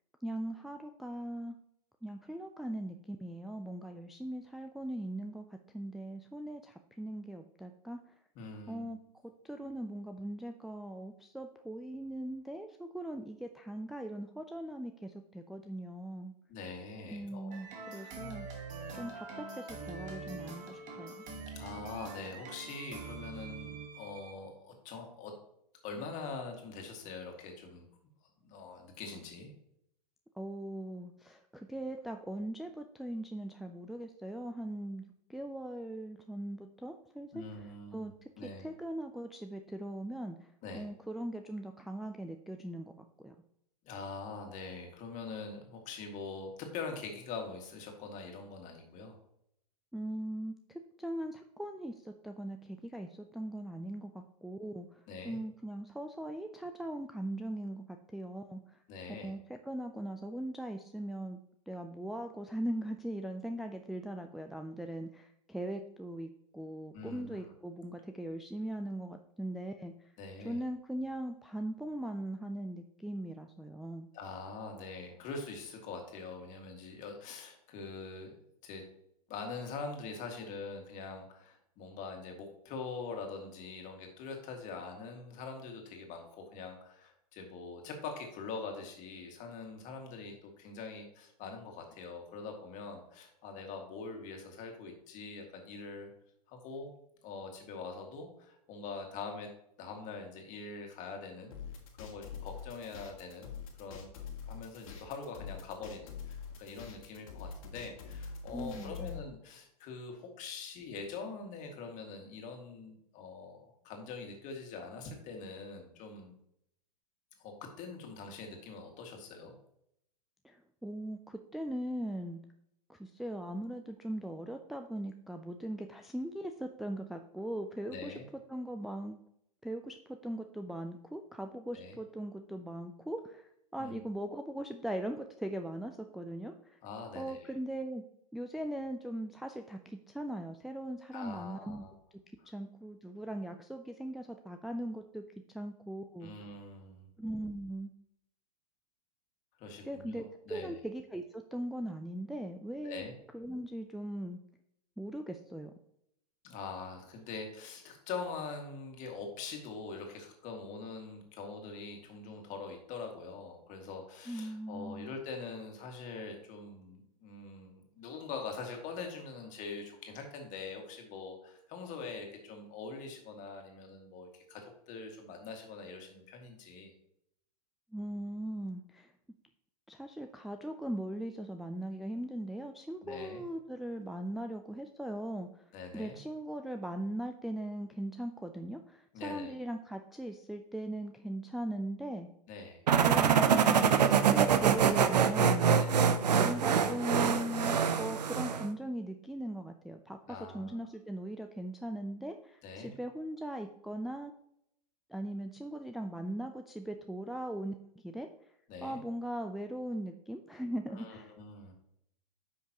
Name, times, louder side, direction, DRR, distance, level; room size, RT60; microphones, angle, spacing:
voice 1, 0.2-1.6 2.0-5.5 5.7-8.0 8.7-9.0 9.4-16.3 17.1-18.5 18.9-21.2 30.4-35.0 35.3-37.7 37.9-38.1 38.4-40.5 40.7-42.9 43.2-43.3 49.9-54.9 55.2-58.6 59.2-61.4 61.7-70.1 70.4-74.1 108.5-109.2 120.4-122.4 122.9-128.2 128.5-129.2 129.6-136.8 137.1-138.0 138.3-141.8 142.5-145.2 145.5-146.3 147.2-147.9 149.8-153.0 153.3-154.4 155.0-155.7 164.3-165.1 177.9-179.1 179.9-185.5 185.9-192.3 193.0-195.8 196.3-200.2 200.5-204.3 205.1-207.8 208.0-208.3 208.8-211.3, right 1 dB, ahead, 4 dB, 0.4 m, -40 dB
voice 2, 8.4-8.9 16.5-17.6 17.9-18.2 21.6-25.3 25.8-27.9 28.2-29.5 37.3-38.1 38.4-38.6 40.6-40.9 43.8-49.2 55.1-55.4 58.9-59.3 66.9-67.5 70.2-70.6 74.1-78.3 78.6-78.8 79.3-96.1 96.5-96.9 97.2-99.5 99.8-101.5 102.0-103.5 103.8-104.1 104.5-113.6 113.8-116.3 117.4-119.5 127.9-128.3 131.7-132.0 133.8-134.0 136.8-137.5 141.1-141.9 142.4-142.5 146.2-147.1 149.6-150.8 152.8-153.1 156.4-176.9 183.0-183.4 185.7-186.2 189.1-189.5 192.5-192.8 195.8-196.1 200.3-200.8 202.6-202.9 208.7-209.0 210.9-211.7, left 4 dB, 40° left, 3 dB, 2.0 m, -44 dB
Medieval Life - Minstrels and Jugglers, 17.5-24.4, right 4 dB, 40° right, 1.6 m, -44 dB
sound 1, 101.5-109.2, left 6 dB, 60° left, 1.9 m, -44 dB
sound 2, 192.9-198.7, right 7 dB, 80° right, 0.7 m, -25 dB
9.7 x 5.8 x 3.0 m, 0.74 s
hypercardioid pair, 110°, 21 cm